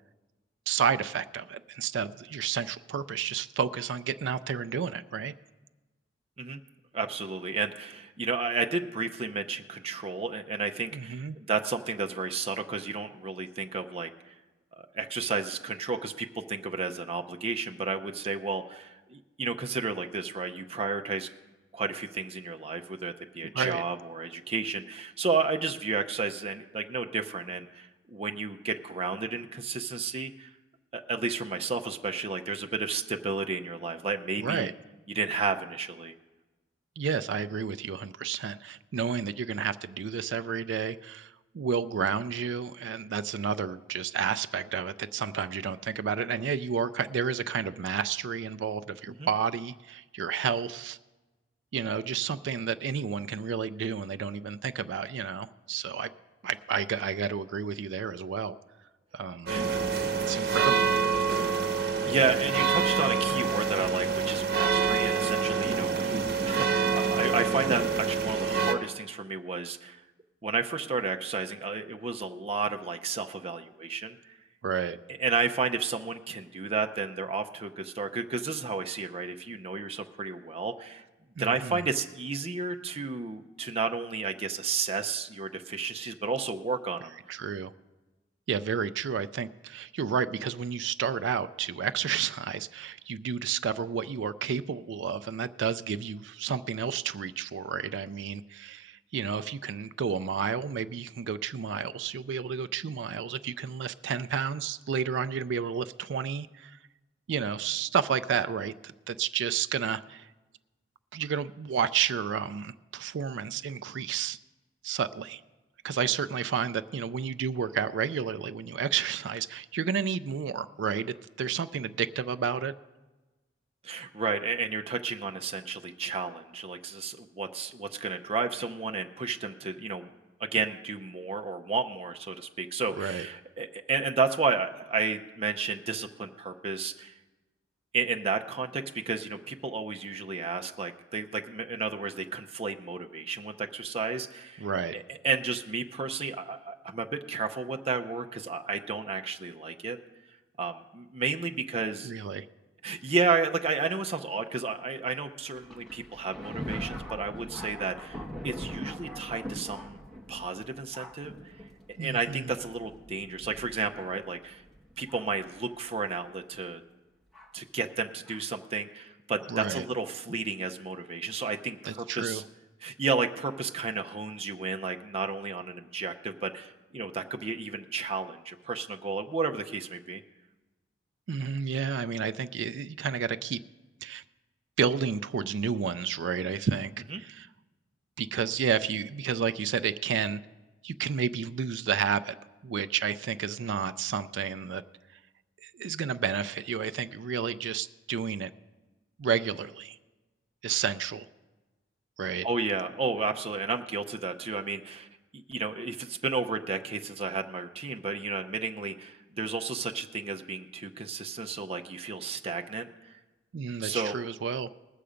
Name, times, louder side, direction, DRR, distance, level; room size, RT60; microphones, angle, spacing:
voice 1, 0.7-5.3 10.9-11.4 23.5-23.8 34.4-34.7 37.0-51.0 51.7-56.1 56.4-58.6 59.1-59.8 60.3-60.8 74.6-75.0 81.4-81.9 87.3-87.7 88.5-106.8 107.3-110.3 111.1-114.4 114.8-115.4 115.8-122.7 133.0-133.3 144.6-144.9 152.0-152.5 162.0-162.5 169.5-169.8 171.8-172.4 181.3-183.6 184.0-184.2 184.8-187.5 188.2-190.4 190.8-192.4 192.6-194.8 195.6-198.5 199.2-200.0 200.6-201.3 202.2-202.5 213.5-214.7, right 7 dB, 85° right, 13 dB, 0.4 m, -31 dB
voice 2, 6.9-14.3 14.8-21.3 21.7-30.5 30.9-34.7 35.1-36.1 49.2-49.3 59.5-59.6 62.1-70.0 70.4-74.4 75.2-81.1 81.4-87.4 123.8-130.1 130.4-137.1 137.9-144.7 144.9-150.0 150.6-152.1 152.8-160.0 160.3-161.6 162.0-164.6 165.0-166.8 167.5-172.4 172.8-180.2 187.1-187.2 200.7-200.8 202.4-205.1 205.3-212.9 213.8-214.2, right 4 dB, 35° right, 5 dB, 0.6 m, -32 dB
sound 1, 59.5-68.7, right 6 dB, 55° right, 0.9 m, -27 dB
Thunder, 155.5-165.5 166.2-166.3 167.3-167.5 168.3-168.4, equal, ahead, 1.1 m, -42 dB
20.0 x 6.8 x 5.0 m, 1.2 s
head